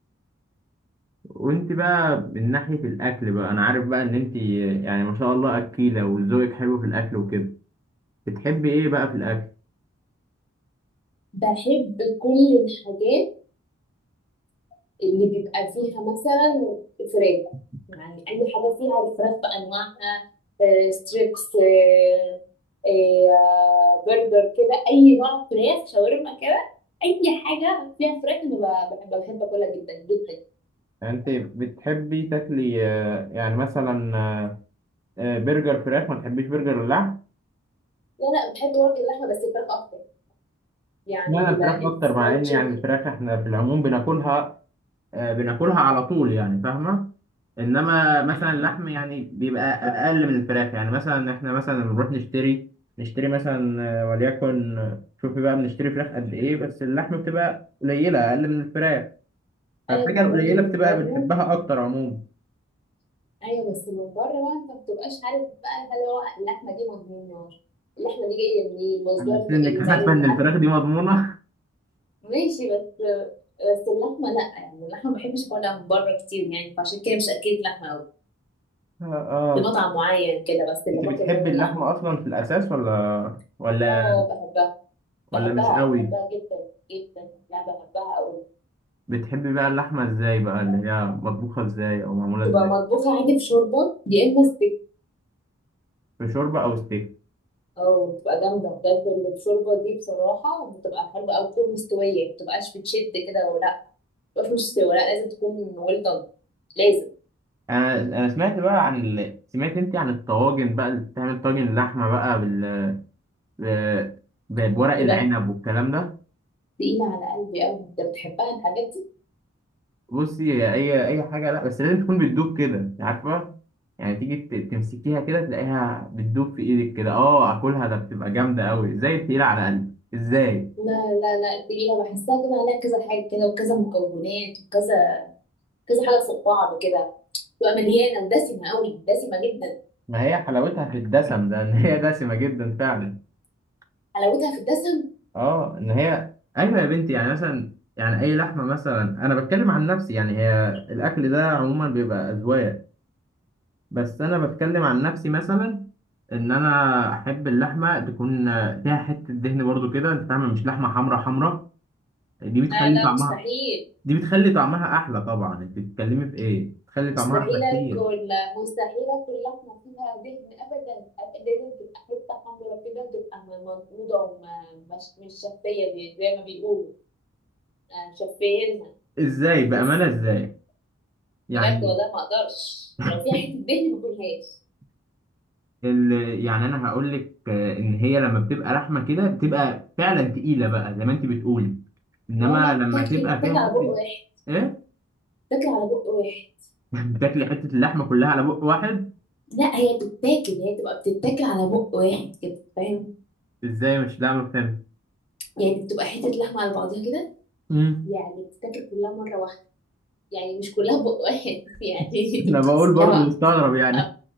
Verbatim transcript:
وانت بقى من ناحية الأكل بقى، أنا عارف بقى إن انت يعني ما شاء الله أكيلة وذوقك حلو في الأكل وكده. بتحبي إيه بقى في الأكل؟ بحب كل الحاجات اللي بيبقى فيها مثلا فراخ. يعني اي حاجه فيها الفراخ بانواعها، آه، ستريبس، آه، آه، برجر كده، اي نوع فراخ، شاورما كده، اي حاجه فيها فراخ انا ب- بحب بحب اكلها جدا جدا. يعني انت بتحبي تاكلي آه، يعني مثلا آه، برجر فراخ، ما تحبيش برجر اللحم؟ لا لا، بحب برضه اللحمه بس الفراخ اكتر. يعني لا، ال- الفراخ أكتر، مع الفرايد إن يعني تشيكن. الفراخ إحنا في العموم بناكلها آه، بناكلها على طول يعني، فاهمة؟ انما مثلا اللحم يعني بيبقى اقل من الفراخ. يعني مثلا احنا مثلا لما نروح نشتري نشتري مثلا آه، وليكن آه، شوفي بقى بنشتري فراخ قد ايه، بس اللحم بتبقى قليله اقل من الفراخ. ايوه، فالحاجه ما برضه القليله من بتبقى بره. بنحبها اكتر عموما. ايوه بس من بره بقى انت ما بتبقاش عارف بقى هل هو اللحمه دي مضمونه، اللحمه دي جايه منين، على مصدرها اساس انك ايه، زي عارفه ان الفراخ الاكل. دي مضمونه. ماشي بس بس اللحمه لا، يعني اللحمه ما بحبش اكلها من بره كتير، يعني فعشان كده مش اكلت لحمه قوي. اه في آه. مطعم معين كده بس اللي انت باكل بتحبي منه اللحمه. اللحمه اصلا في الاساس ولا ولا اه بحبها. ولا مش بحبها قوي؟ بحبها جدا جدا، لا بحبها قوي. بتحبي بقى اللحمه ازاي بقى، اللي هي مطبوخه ازاي او معموله تبقى ازاي؟ مطبوخه عادي في شوربه، يا اما ستيك. في شوربه او ستيك؟ اه بتبقى جامده بجد، اللي في شوربه دي بصراحه بتبقى حلوه قوي، تكون مستويه، ما بتبقاش بتشد كده ولا، ما تبقاش مستويه، لا لازم تكون ويل دون، لازم. انا انا سمعت بقى عن ال... سمعت انت عن الطواجن بقى، اللي بتعمل طاجن لحمه بقى بال ب... ب- بورق ايه ده، العنب والكلام ده. تقيله على قلبي قوي، انت بتحبها الحاجات دي؟ بصي، هي اي اي حاجه، لا بس لازم تكون بتدوب كده، انت عارفه؟ يعني تيجي ت- تمسكيها كده تلاقيها بتدوب في ايدك كده، اه اكلها، ده بتبقى جامده قوي زي التقيله على قلبي ازاي. لا لا لا، التقيلة بحسها كده عليها كذا حاجة كده، وكذا مكونات، وكذا كذا حاجة فوق بعض كده، تبقى مليانة ودسمة قوي، دسمة جدا. ما هي حلاوتها في الدسم ده، ان هي دسمه جدا فعلا. حلاوتها في الدسم. اه ان هي، ايوه يا بنتي، يعني مثلا يعني اي لحمه مثلا، انا بتكلم عن نفسي يعني، هي الاكل ده عموما بيبقى اذواق، بس انا بتكلم عن نفسي مثلا، ان انا احب اللحمه تكون فيها حته دهن برضو كده، انت فاهمه؟ مش لحمه حمراء حمراء، دي لا بتخلي لا طعمها مستحيل. دي بتخلي طعمها احلى طبعا. انت بتتكلمي في ايه؟ بتخلي طعمها احلى مستحيل كتير. اكل مستحيل اكل لحمة فيها دهن ابدا ابدا، لازم تبقى حتة حمرا كده، تبقى م- منقوضة ومش مش شفية زي زي ما بيقولوا، آه، شفينها. ازاي بامانه بس ازاي بجد يعني؟ والله ما اقدرش لو فيها حتة دهن ما اكلهاش. ال... يعني انا هقول لك آه، ان هي لما بتبقى لحمه كده بتبقى فعلا تقيله بقى زي ما انت بتقولي، لا انما لا، لما تاكلي تبقى فيها تاكلي على بق حته واحد، ايه. تاكلي على بق واحد. بتاكلي حته اللحمه كلها على بق واحد؟ لا هي بتتاكل، هي تبقى بتتاكل على بق واحد كده، فاهم؟ ازاي؟ مش لا ما فهمت. يعني بتبقى حتة لحمة على بعضها كده، امم يعني بتتاكل كلها مرة واحدة، يعني مش كلها بق واحد يعني. انا بقول برضو لما مستغرب يعني.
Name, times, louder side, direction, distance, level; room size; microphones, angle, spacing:
voice 1, 1.3-7.5 8.3-9.5 31.0-34.6 35.2-37.2 41.3-44.5 45.1-47.1 47.6-52.6 53.0-59.1 59.9-62.2 69.2-71.4 79.0-79.7 81.0-84.2 85.3-86.1 89.1-92.7 96.2-97.1 107.7-113.0 113.6-114.1 114.5-116.1 120.1-123.5 124.0-130.7 140.1-143.1 145.3-146.3 146.5-147.7 148.0-152.8 153.9-155.8 156.3-161.6 162.4-163.4 164.0-168.0 179.2-180.5 181.5-181.9 183.0-183.5 185.8-191.8 192.3-193.9 194.5-194.7 196.9-199.1 203.6-204.8 207.7-208.1 212.0-212.1 212.4-214.0, right 1 dB, 15° right, 0.4 m, -22 dB
voice 2, 11.4-13.2 15.0-16.8 17.1-17.4 17.9-20.2 20.6-21.3 21.5-22.4 22.8-26.6 27.0-30.4 38.2-39.8 41.1-41.9 42.2-42.8 59.9-61.3 63.4-67.5 68.0-70.3 72.2-73.3 73.6-78.0 79.5-81.8 83.9-84.7 85.3-85.8 86.1-86.2 86.5-86.6 86.9-88.4 90.7-90.8 92.4-94.7 97.8-103.7 104.4-106.2 106.8-107.1 115.0-115.2 116.8-118.9 130.8-135.3 135.9-137.1 137.6-139.7 144.1-145.0 162.7-163.1 163.4-163.8 167.1-171.0 171.3-171.7 172.4-176.9 177.9-178.1 178.4-178.9 181.5-184.5 192.4-192.7 193.2-193.3 193.5-194.2 195.5-196.4 199.5-200.0 200.2-202.5 202.8-203.1 205.6-207.2 208.1-209.5 210.3-212.4 213.0-213.2 214.0-214.1, equal, 25° left, 1.1 m, -23 dB
5.8 x 2.5 x 2.5 m
head